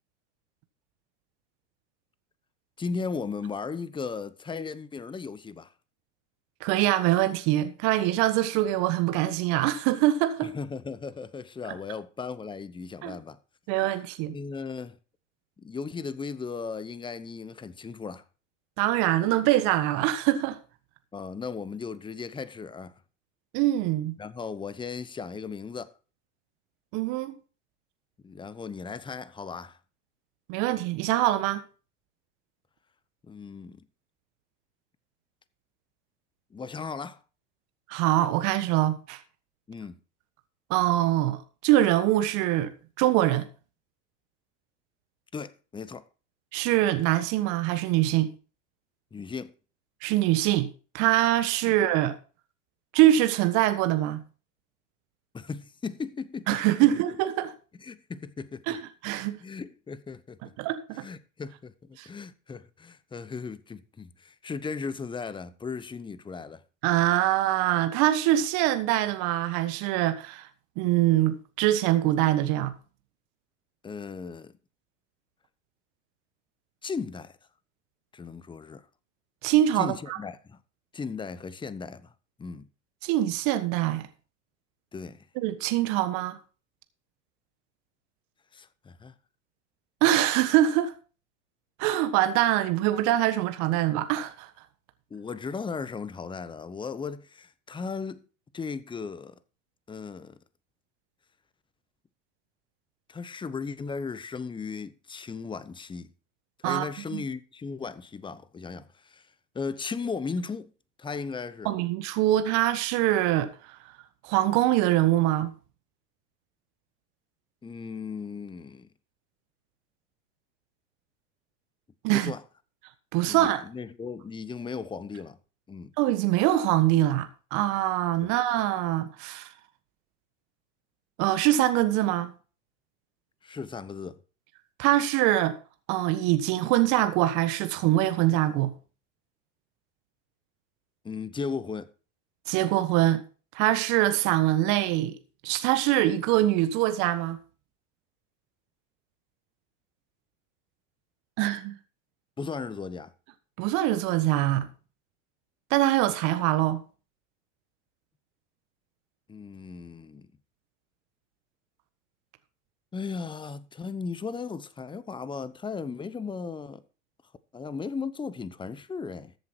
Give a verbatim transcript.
今天我们玩儿一个猜人名儿的游戏吧。可以啊，没问题。看来你上次输给我很不甘心啊。是啊，我要扳回来一局，想办法。没问题，嗯，游戏的规则应该你已经很清楚了当然都能背下来了。啊。那我们就直接开始。嗯然后我先想一个名字，嗯哼，然后你来猜，好吧？没问题。你想好了吗？嗯，我想好了。好，我开始喽。嗯，嗯，这个人物是中国人，对，没错儿。是男性吗？还是女性？女性。是女性。她是真实存在过的吗？呃，这是真实存在的，不是虚拟出来的。啊，她是现代的吗？还是嗯之前古代的这样？呃，近代的，只能说是清朝的吗？近现代吧，近代和现代吧。嗯，近现代对。是清朝吗？啊，完蛋了，你不会不知道他是什么朝代的吧？我知道他是什么朝代的，我我他这个，嗯，他是不是应该是生于清晚期？他应啊，该生于清晚期吧？我想想，呃，清末民初，他应该是。明初他是皇宫里的人物吗？嗯，不算。不嗯，算，那时候已经没有皇帝了。嗯。都已经没有皇帝了啊。那呃是三个字吗？是三个字。他是呃已经婚嫁过还是从未婚嫁过？嗯，结过婚。结过婚。他是散文类，他是一个女作家吗？不算是作家。不算是作家，但他很有才华喽。嗯，哎呀，他你说他有才华吧，他也没什么，好像没什么作品传世哎。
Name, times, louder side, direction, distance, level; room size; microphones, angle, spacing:
voice 1, 2.8-5.7 10.4-13.4 14.3-15.0 15.6-18.2 21.1-22.9 24.2-25.9 28.2-29.8 33.2-33.8 36.5-37.2 39.7-40.0 45.3-46.0 49.1-49.5 51.6-51.7 55.3-56.6 57.8-58.8 59.4-60.4 61.0-66.6 73.8-74.5 76.8-77.3 78.1-78.9 79.8-80.6 80.9-82.1 82.4-82.7 84.9-85.2 88.5-89.1 95.1-98.2 98.5-99.4 99.9-100.4 103.1-106.1 106.6-109.3 109.5-110.7 111.0-111.8 117.6-118.9 122.1-122.4 123.2-125.4 125.7-125.9 128.2-128.3 133.4-134.2 141.0-141.9 152.4-153.1 159.3-160.3 162.9-166.8 167.5-169.3, left 5 dB, 15° left, 0.9 m, -36 dB
voice 2, 6.6-10.5 13.0-13.2 13.7-14.3 18.8-20.6 23.5-24.1 26.9-27.4 30.5-31.6 37.9-39.2 40.7-42.7 43.0-43.5 46.5-48.3 50.0-52.2 52.9-54.2 56.5-57.5 58.7-59.4 60.6-61.0 62.0-62.1 66.8-70.5 70.8-72.7 79.4-80.2 83.0-84.1 85.4-86.4 90.0-90.9 91.8-94.5 106.6-107.2 111.6-113.8 114.2-115.5 122.0-122.3 123.1-123.6 126.0-129.5 131.2-132.3 134.8-135.6 135.9-138.7 142.5-143.2 143.5-145.2 145.4-147.4 151.4-151.8 153.6-154.7 155.7-156.8, right 14 dB, 50° right, 1.4 m, -24 dB
14.0 x 7.7 x 4.4 m
hypercardioid pair, 95°, 37 cm